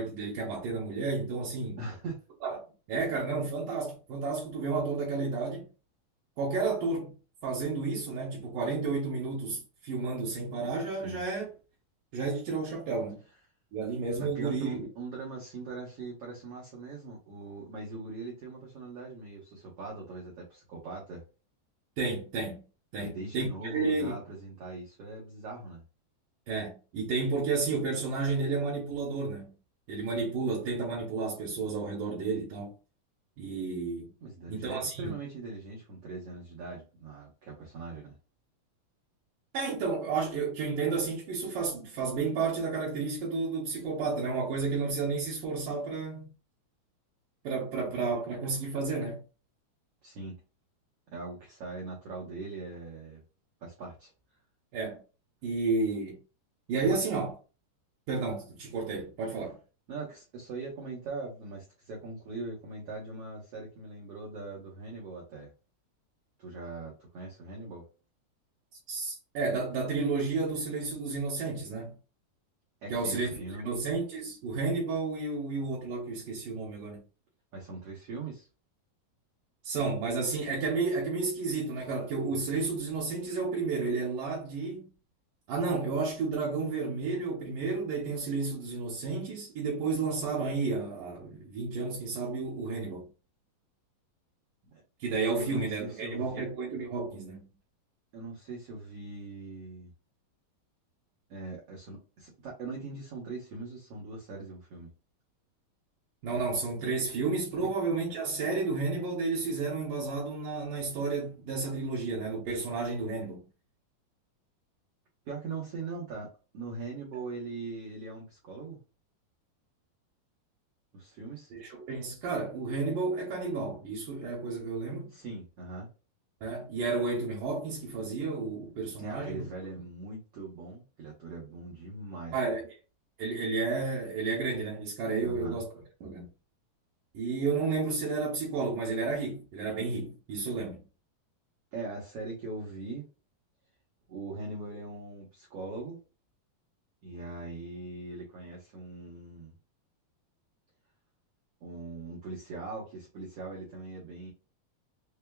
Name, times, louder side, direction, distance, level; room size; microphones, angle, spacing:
voice 1, 0.0-1.8 2.4-2.6 2.9-5.7 6.4-7.2 7.4-11.5 12.1-13.2 13.7-14.9 22.0-22.6 22.9-24.1 26.5-29.6 29.9-32.7 33.4-34.1 34.5-35.1 39.5-46.3 47.4-49.2 54.7-55.0 55.4-56.2 56.7-57.3 58.1-59.6 68.9-72.0 72.9-77.0 79.6-84.9 85.5-93.1 95.0-97.5 106.2-113.5 121.5-125.1 126.4-129.5 132.3-132.7 133.2-135.7 136.0-136.3 137.1-140.8, right 4 dB, 70° right, 2.4 m, -32 dB
voice 2, 1.8-2.2 11.0-11.2 14.2-21.2 23.0-25.8 34.2-38.1 50.0-50.4 51.1-53.2 53.6-54.1 56.8-57.0 59.9-65.5 66.4-67.8 72.8-73.8 77.5-78.5 94.7-94.8 95.3-96.4 98.1-99.9 101.3-104.9 107.6-107.7 115.3-118.8 120.9-121.5 125.1-125.9 129.0-132.6 135.2-135.6 141.7-143.1 144.1-146.0 147.0-149.5 151.6-154.3, right 3 dB, 90° right, 1.3 m, -41 dB
6.3 x 2.2 x 2.3 m
omnidirectional pair, 4.4 m